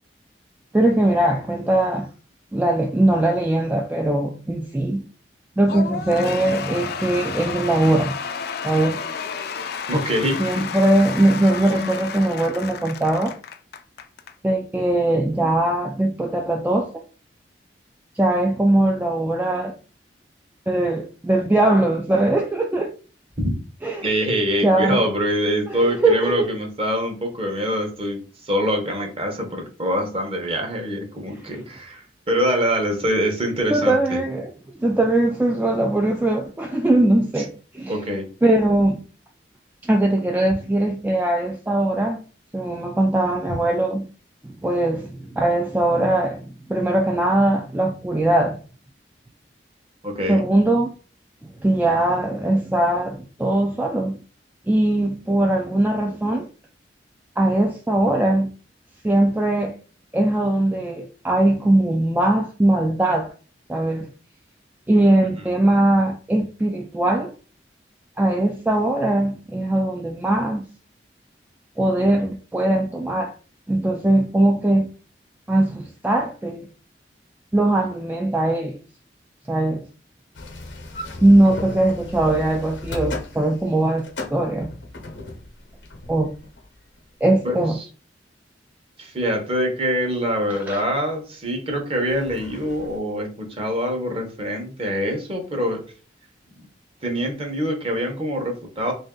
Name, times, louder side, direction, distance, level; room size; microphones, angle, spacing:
voice 1, 0.7-2.1 2.5-5.0 5.6-8.1 8.6-9.0 10.4-13.4 14.4-17.0 18.2-19.7 20.7-22.9 23.8-24.1 24.6-25.0 25.7-26.5 33.7-34.5 34.8-38.0 38.4-39.0 39.8-42.2 42.5-44.1 44.4-48.6 50.3-50.9 51.6-54.2 54.7-56.5 57.4-58.5 59.0-59.7 60.1-63.3 63.7-64.1 64.9-67.3 68.2-70.6 71.8-73.3 73.7-74.9 75.5-76.7 77.5-78.8 79.5-79.8 81.2-84.7 86.1-86.3 87.2-87.8 90.5-90.8, right 1 dB, 10° right, 0.3 m, -20 dB
Cheering / Applause / Crowd, 5.7-14.3, left 6 dB, 60° left, 0.4 m, -31 dB
voice 2, 9.9-10.7 11.7-11.9 23.4-23.5 24.0-34.2 37.9-38.2 43.5-43.6 50.0-50.4 87.4-87.8 89.0-95.8 97.0-98.9, equal, 35° right, 0.9 m, -24 dB
sound 1, 80.3-87.0 92.1-93.0, left 2 dB, 85° left, 0.8 m, -36 dB
3.1 x 2.6 x 3.6 m
head